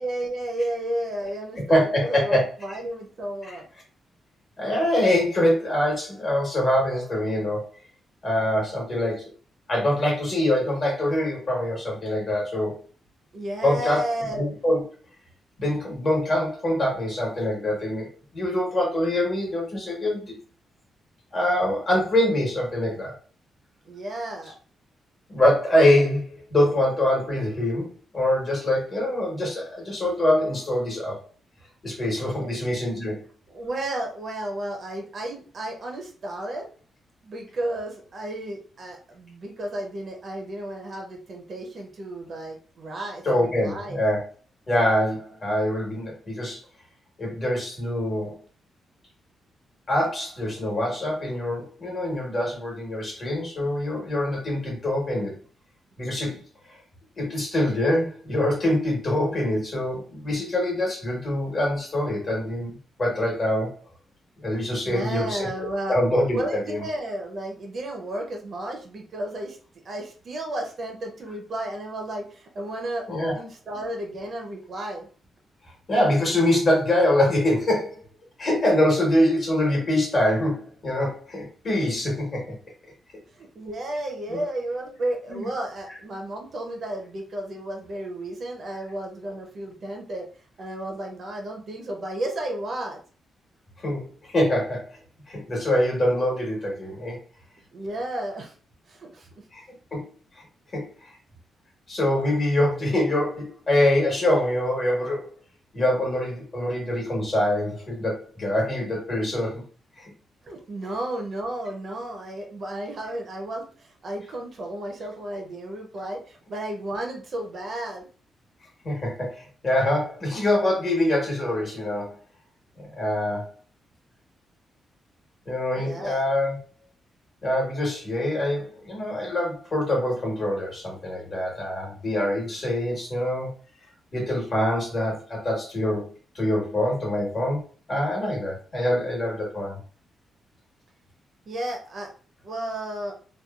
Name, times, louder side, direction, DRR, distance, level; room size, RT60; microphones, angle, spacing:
voice 1, 0.0-3.7 13.3-14.5 23.8-24.5 32.3-32.5 33.5-36.7 37.2-44.0 64.8-66.0 66.3-69.6 69.8-73.0 73.3-75.1 78.9-79.1 83.4-90.3 90.6-93.0 97.7-98.5 98.9-99.3 110.4-118.1 125.7-126.2 141.5-142.1 142.4-143.1, right 1 dB, 45° right, 2 dB, 0.6 m, -33 dB
voice 2, 1.7-2.4 3.5-3.6 4.6-7.7 8.2-9.3 9.7-12.8 13.6-14.0 14.3-14.8 15.6-18.1 18.3-20.4 21.3-23.1 25.3-31.2 31.8-33.2 43.2-44.2 44.7-46.6 47.2-48.4 49.9-55.3 56.0-56.4 56.7-56.8 57.2-62.7 63.0-63.8 64.4-65.5 65.9-66.8 73.1-73.3 73.7-73.8 75.9-78.0 78.4-82.5 84.3-84.4 85.3-85.5 93.8-94.9 95.3-97.2 99.5-99.6 99.9-100.1 100.7-101.1 101.9-105.3 105.7-109.6 110.0-110.1 118.8-122.1 122.8-123.5 125.5-126.6 127.4-133.5 134.1-136.1 136.3-137.6 137.9-139.8, left 1 dB, 40° left, -2 dB, 1.2 m, -24 dB
2.9 x 2.2 x 2.3 m, 0.41 s
cardioid pair, 130°, 0 cm